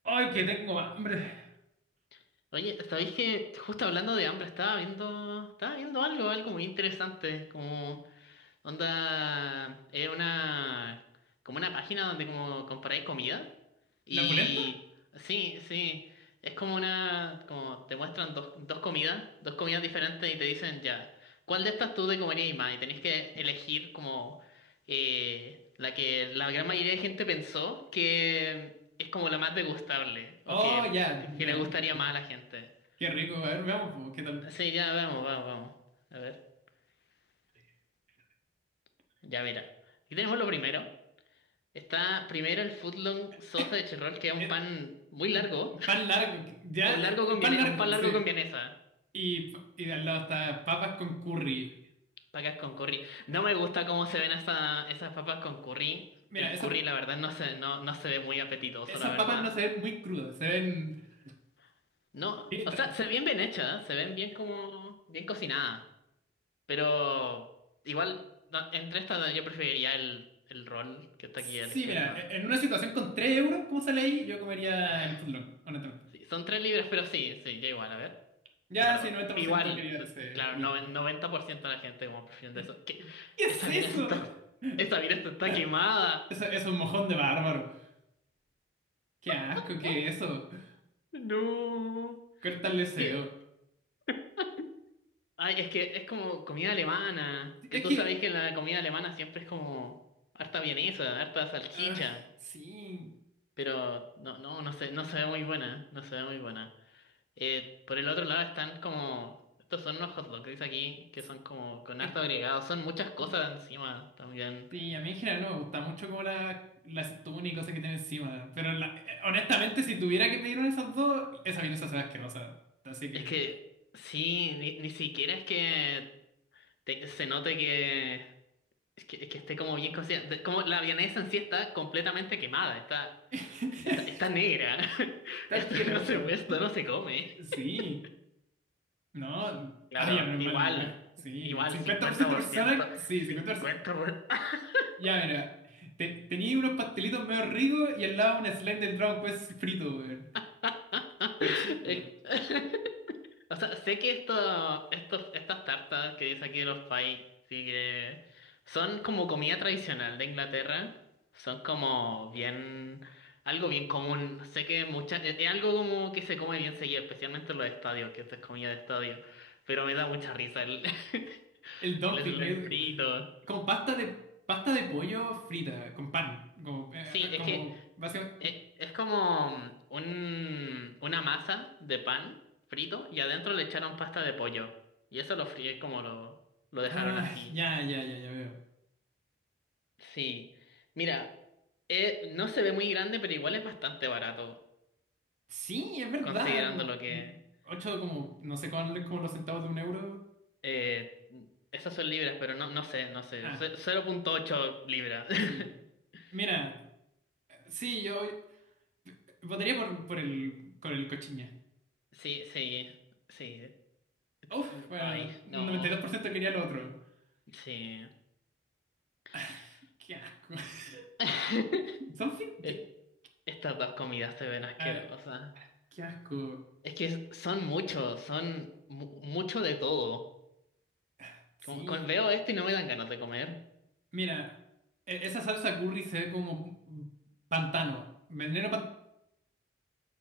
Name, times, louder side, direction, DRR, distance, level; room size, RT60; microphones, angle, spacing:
voice 1, 0.0-1.5 14.1-14.7 30.5-31.7 33.0-34.4 43.6-43.7 44.4-44.5 45.3-45.4 45.9-47.1 47.4-48.2 49.1-49.5 49.8-51.7 53.3-53.4 56.3-56.7 58.9-60.9 62.5-62.7 71.7-75.9 78.7-80.7 82.5-82.7 83.4-84.1 84.6-84.8 85.5-85.6 86.4-87.7 89.2-90.7 92.4-93.3 97.7-98.0 101.7-102.1 102.5-103.1 112.0-112.1 113.2-113.3 114.7-116.6 116.8-122.5 122.8-123.3 133.3-134.2 135.5-136.3 137.6-138.0 139.1-139.7 140.0-140.9 141.2-142.8 143.1-143.7 145.0-150.3 151.4-152.0 171.8-172.8 173.5-174.1 174.5-177.7 178.0-178.3 186.9-188.5 195.5-197.3 197.7-200.2 203.4-203.6 205.5-205.6 206.3-206.7 207.6-208.3 209.4-211.5 214.5-216.9 219.3-219.7 220.0-221.0 222.2-222.7 224.8-225.0 225.5-225.7 225.9-226.6 231.2-231.4 231.7-232.1 234.1-234.5 235.1-237.1 237.5-238.8, right 1 dB, 45° right, 5 dB, 0.8 m, -33 dB
voice 2, 2.5-11.0 11.5-13.5 14.1-14.7 15.1-28.7 29.0-30.8 31.2-32.7 34.4-35.7 36.1-36.4 39.2-39.7 40.1-40.9 41.9-46.0 46.9-48.7 52.3-56.0 56.4-59.4 62.1-65.8 66.7-67.4 67.8-68.2 68.5-70.2 70.5-71.8 72.0-72.2 74.9-75.2 76.3-78.1 78.8-79.1 79.4-80.1 80.3-83.3 83.6-84.3 84.8-86.2 89.6-90.0 91.1-92.2 93.0-93.1 94.1-94.7 95.4-99.9 100.3-102.2 103.6-106.7 106.9-107.0 107.4-109.3 109.7-114.7 123.1-123.6 123.9-126.0 126.9-128.3 129.1-133.1 134.2-137.9 139.9-140.9 141.4-142.9 143.3-144.9 150.3-152.8 153.1-153.2 153.5-157.2 157.5-160.9 161.3-171.4 171.6-173.3 177.1-177.6 178.4-178.5 178.8-182.4 182.7-184.7 185.1-186.3 186.7-187.5 190.0-190.4 191.0-191.3 191.9-194.5 196.2-197.3 200.6-201.5 201.7-205.7 206.1-206.3 212.1-212.9 213.3-213.7 214.7-215.9 217.5-218.1 219.3-219.5 221.2-222.0 222.6-222.7 223.5-225.5 226.8-230.2 231.7-233.6, left 5 dB, 65° left, 9 dB, 0.6 m, -33 dB
7.0 x 4.5 x 5.8 m, 0.80 s
head